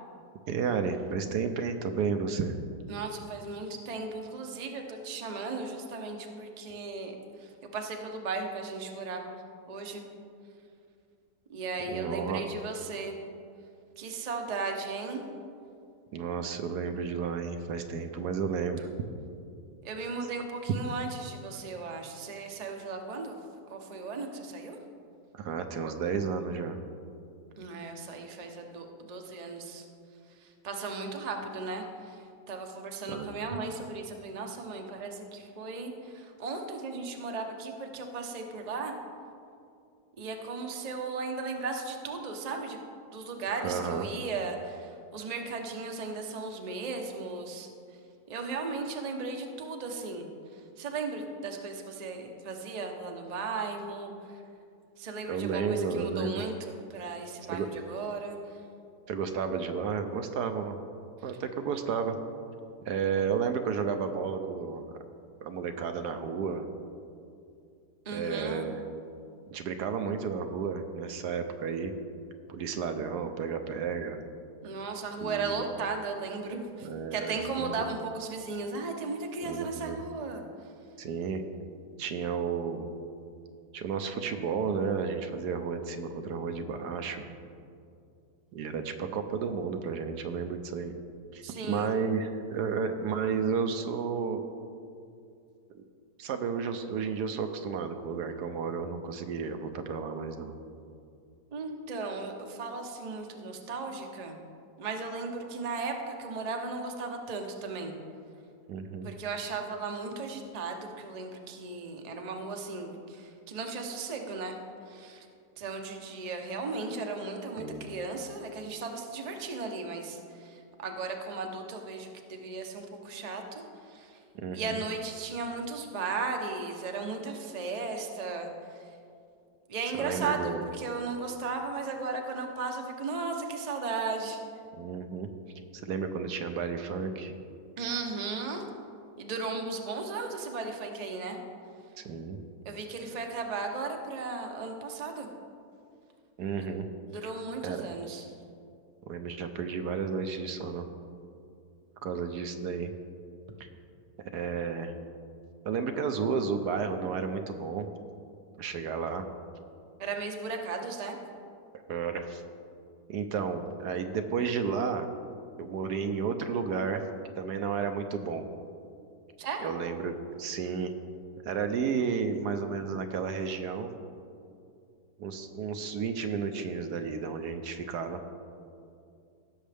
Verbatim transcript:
E aí, Ali, faz tempo, hein? Tô bem, e você? Nossa, faz muito tempo. Inclusive, eu tô te chamando justamente porque eu passei pelo bairro que a gente morava hoje. E aí eu lembrei de Nó- você. Que saudade, hein? Nossa, eu lembro de lá, hein? Faz tempo, mas eu lembro. Eu me mudei um pouquinho antes de você, eu acho. Você saiu de lá quando? Qual foi o ano que você saiu? Ah, tem uns dez anos já. Ah, eu saí faz há do- doze anos. Passa muito rápido, né? Tava conversando com a minha mãe sobre isso. Eu falei, nossa, mãe, parece que foi ontem que a gente morava aqui, porque eu passei por lá. E é como se eu ainda lembrasse de tudo, sabe? De- dos lugares que eu Aham. ia, os mercadinhos ainda são os mesmos. Eu realmente lembrei de tudo, assim. Você lembra das coisas que você fazia lá no bairro? Você lembra Eu de alguma coisa lembro, que eu mudou lembro. muito para esse Você, bairro de go- agora? você gostava de lá? Eu gostava, mano. Até que eu gostava. É, eu lembro que eu jogava bola com a molecada na rua. É, Uhum. a gente brincava muito na rua nessa época aí. Polícia e ladrão, pega-pega. Nossa, a rua era E lotada, eu lembro. Que até é, incomodava um pouco os vizinhos. Ai, tem muita criança nessa rua. sim, tinha o Tinha o nosso futebol, né? A gente fazia a rua de cima contra a rua de baixo. E era tipo a Copa do Mundo pra gente, eu lembro disso aí. Sim. Mas, eh, mas eu sou. Sabe, hoje, eu- hoje em dia eu sou acostumado com o lugar que eu moro, eu não conseguiria voltar pra lá mais não. Então, eu falo assim muito nostálgica, mas eu lembro que na época que eu morava eu não gostava tanto também. Uhum. Porque eu achava lá muito agitado, porque eu lembro que era uma rua assim, que não tinha sossego, né? Então, de dia realmente era muita, muita criança. É que a gente tava se divertindo ali, mas agora como adulta eu vejo que deveria ser um pouco chato. E à Uhum. noite tinha muitos bares, era muita festa. E é Só lembro engraçado, do. porque eu não gostava, mas agora quando eu passo eu fico, nossa, que saudade. Uhum. Você lembra quando tinha baile funk? Uhum. E durou uns bons anos esse baile funk aí, né? Sim. Eu vi que ele foi acabar agora pra ano passado. Uhum. Durou muitos Era. anos. Eu lembro, já perdi várias noites de sono por causa disso daí. É, eu lembro que as ruas, o bairro não era muito bom pra chegar lá. Era meio esburacados, né? Era. Então, aí depois de lá, eu morei em outro lugar que também não era muito bom. Eu Sério? lembro, sim, era ali mais ou menos naquela região, uns, uns vinte minutinhos dali da onde a gente ficava.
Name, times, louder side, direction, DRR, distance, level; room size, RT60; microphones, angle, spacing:
voice 1, 0.5-2.5 11.9-12.4 16.1-18.9 25.3-26.8 33.1-33.3 43.6-44.1 55.2-56.4 57.5-57.7 59.1-60.8 61.2-62.2 62.9-64.9 65.4-66.7 68.1-68.8 69.5-71.9 72.5-74.2 75.2-75.6 76.8-77.8 79.4-80.0 81.0-81.4 82.0-82.9 83.7-87.3 88.5-90.9 91.3-94.4 95.7-95.8 96.2-100.6 108.7-109.1 117.6-117.9 124.3-124.8 130.0-130.6 134.8-135.3 135.8-137.3 142.0-142.4 146.4-146.9 147.6-147.9 149.0-150.9 152.0-152.9 153.6-153.7 154.3-155.0 155.6-157.9 158.6-159.3 161.9-162.4 163.1-165.1 165.6-167.1 167.3-168.5 169.6-170.1 170.4-170.9 171.4-173.9 175.2-178.2, right 6 dB, 75° right, 7 dB, 1.2 m, -32 dB
voice 2, 2.9-9.4 9.7-10.0 11.5-13.2 14.0-15.2 19.8-23.4 23.7-24.8 27.6-29.9 30.3-38.9 40.2-42.8 43.1-48.0 48.3-54.4 55.0-58.6 68.0-68.7 74.6-80.7 91.4-91.9 101.5-104.4 104.8-107.9 109.0-114.6 114.9-115.3 115.6-124.2 124.5-128.9 129.7-134.4 137.8-138.6 139.2-141.4 142.6-145.3 147.1-148.3 160.0-161.2 169.4-169.7, right 4 dB, 40° right, 3 dB, 0.6 m, -36 dB
16.0 x 6.5 x 3.4 m, 2.4 s
omnidirectional pair, 1.8 m